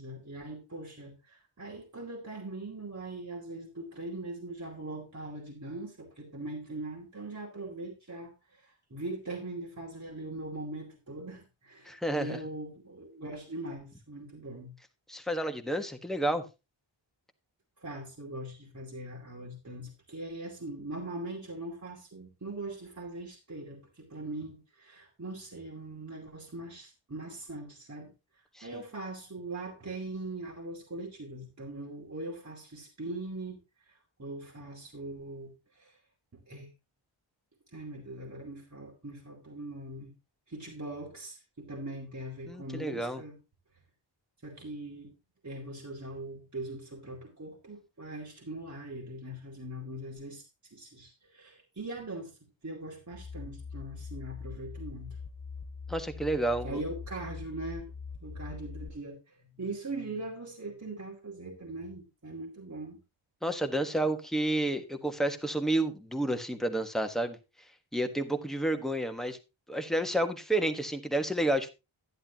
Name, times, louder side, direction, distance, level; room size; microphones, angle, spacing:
voice 1, 0.0-14.7 17.8-28.1 28.6-33.6 33.9-34.0 34.2-35.9 36.5-36.7 37.7-40.1 40.5-43.4 44.4-45.1 45.4-50.4 50.7-52.3 52.6-55.1 56.6-57.9 58.2-63.0, right 2 dB, 35° right, 2.5 m, -41 dB
voice 2, 11.8-12.4 15.1-16.4 28.6-28.8 42.5-43.2 55.9-56.8 63.4-67.4 67.9-69.4 69.7-71.7, right 1 dB, ahead, 1.3 m, -30 dB
sound 1, 53.1-58.9, left 5 dB, 35° left, 0.9 m, -43 dB
11.0 x 10.5 x 2.9 m
wide cardioid pair, 90°, 49 cm